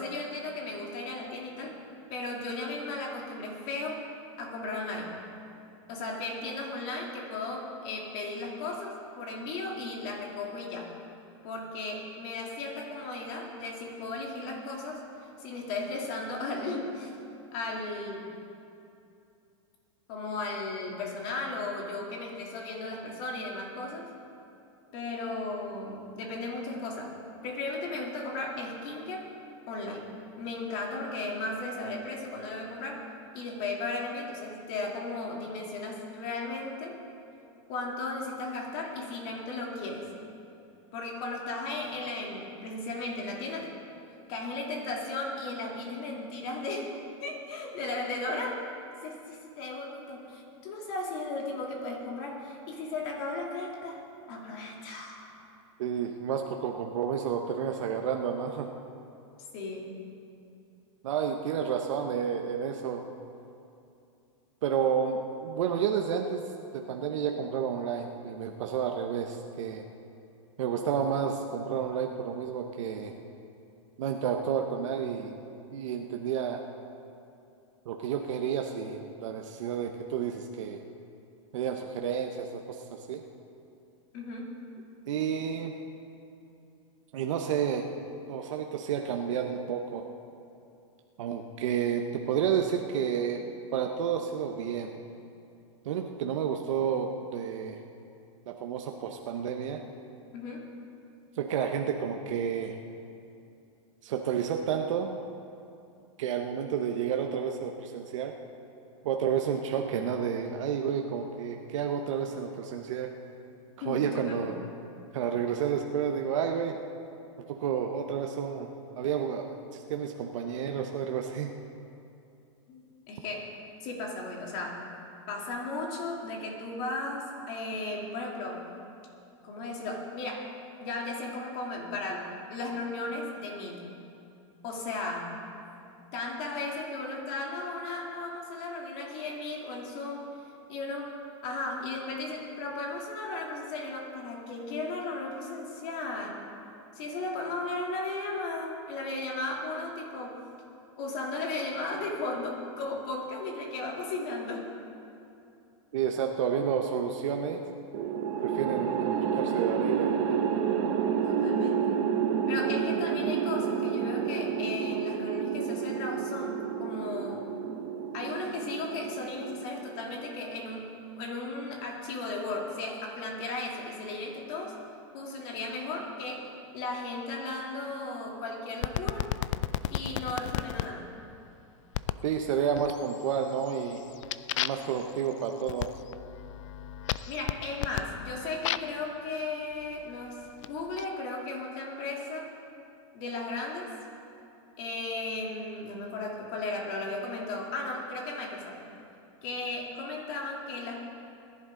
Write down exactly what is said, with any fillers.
Yo entiendo que me gusta ir a la tienda y tal, pero yo ya me mal acostumbré feo a comprar online. O sea, ver tiendas online que puedo eh, pedir las cosas por envío y las recojo y ya. Porque me da cierta comodidad de si puedo elegir las cosas sin estar estresando al, al, como al personal o yo que me estreso viendo a las personas y demás cosas. Pero depende de muchas cosas. Preferiblemente me gusta comprar skincare online. Me encanta porque es más de saber el precio cuando lo voy a comprar y después de pagar el envío, entonces te da como dimensionas realmente cuánto necesitas gastar y si realmente lo quieres. Porque cuando estás en, en la, presencialmente en la tienda, caes en la tentación y en las viles mentiras de, de la vendedora. Se, se, se te ve bonito. Tú no sabes si es el último que puedes comprar y si se te acaba la oferta, aprovecha. Sí, más por tu compromiso lo terminas agarrando, ¿no? Sí. No, y tienes razón eh, en eso. Pero, bueno, yo desde antes de pandemia ya compraba online y me pasó al revés, que me gustaba más comprar online por lo mismo que no interactuaba con nadie y, y entendía lo que yo quería sin la necesidad de que tú dices que me dieran sugerencias o cosas así. Uh-huh. Y, y no sé, los hábitos sí han cambiado un poco, aunque te podría decir que para todo ha sido bien. Lo único que no me gustó de la famosa post-pandemia uh-huh. fue que la gente como que se actualizó tanto que al momento de llegar otra vez a lo presencial fue otra vez un choque, ¿no? De, ay, güey, como que, ¿qué hago otra vez en lo presencial? Como ya cuando, cuando regresé a la escuela digo, ay, güey, un poco otra vez un, había existían mis compañeros o algo así. Es que sí pasa, güey, o sea, pasa mucho de que tú vas, eh, por ejemplo, ¿cómo decirlo? Mira, ya, ya sé cómo, cómo para las reuniones de Meet. O sea, tantas veces que uno está, no, una, no, vamos a hacer la reunión aquí en Meet o en Zoom, y uno, ajá, y después te dicen, pero podemos hacer una reunión presencial, y uno, ¿para qué quiero una reunión presencial? Si eso lo podemos unir en una videollamada, en la videollamada uno, tipo, usando la videollamada de fondo, como podcast mientras que va cocinando. Sí, exacto, habiendo soluciones, prefieren complicarse de la vida. Totalmente. Pero es que también hay cosas que yo veo que eh, las reuniones que se hacen trabajo son como... Hay unas que sí digo que son innecesarias totalmente, que en un, en un archivo de Word se planteara eso y se leyera entre todos, funcionaría mejor que la gente hablando cualquier locura y no resuelve nada. Sí, sería más puntual, ¿no? Y más productivo para todos. Mira, es más, yo sé que creo que nos, Google, creo que es una empresa de las grandes, eh, no me acuerdo cuál era, pero lo había comentado, ah no, creo que Microsoft, que comentaban que la,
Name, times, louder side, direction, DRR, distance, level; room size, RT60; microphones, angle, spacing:
voice 1, 0.0-1.8 2.1-4.0 4.4-5.2 5.9-10.9 11.4-15.0 15.4-17.1 17.5-18.2 20.1-24.1 24.9-27.2 27.4-29.3 29.7-30.1 30.4-33.0 33.3-37.0 37.7-40.1 40.9-43.7 44.3-46.9 47.2-48.6 49.0-54.0 54.3-55.3 59.5-60.0 84.1-84.5 100.3-100.7 113.8-114.5 122.7-123.5 123.8-124.8 125.3-128.7 129.4-130.5 130.8-133.9 134.6-135.3 136.1-140.4 140.7-141.1 141.4-146.4 146.9-150.4 151.0-154.7 161.2-162.0 162.5-167.5 168.1-174.7 175.1-176.5 176.7-179.3 179.9-181.1 187.3-190.4 190.7-192.5 193.1-193.9 194.8-198.8 199.4-201.0, left 3 dB, 50° left, -1 dB, 3.1 m, -35 dB
voice 2, 55.8-58.7 61.0-63.0 64.6-66.4 66.7-69.9 70.6-73.1 74.0-75.4 75.7-76.6 77.9-80.8 81.5-83.2 85.1-85.7 87.1-87.9 88.3-90.1 91.2-93.4 93.7-94.9 95.8-97.8 98.5-99.8 101.4-102.8 104.0-105.2 106.2-108.3 109.0-113.1 113.8-114.5 115.1-116.8 117.5-121.5 155.9-157.6 158.4-160.4 182.2-184.0 184.6-185.9, right 8 dB, 75° right, 3 dB, 0.9 m, -30 dB
sound 1, 157.9-170.3, right 7 dB, 50° right, 1.2 m, -30 dB
sound 2, 178.8-180.9 181.9-182.3 182.8-183.2 183.6-189.0 189.8-191.0, left 13 dB, 70° left, 0.5 m, -34 dB
21.0 x 11.0 x 3.8 m, 2.7 s
hypercardioid pair, 125°, 16 cm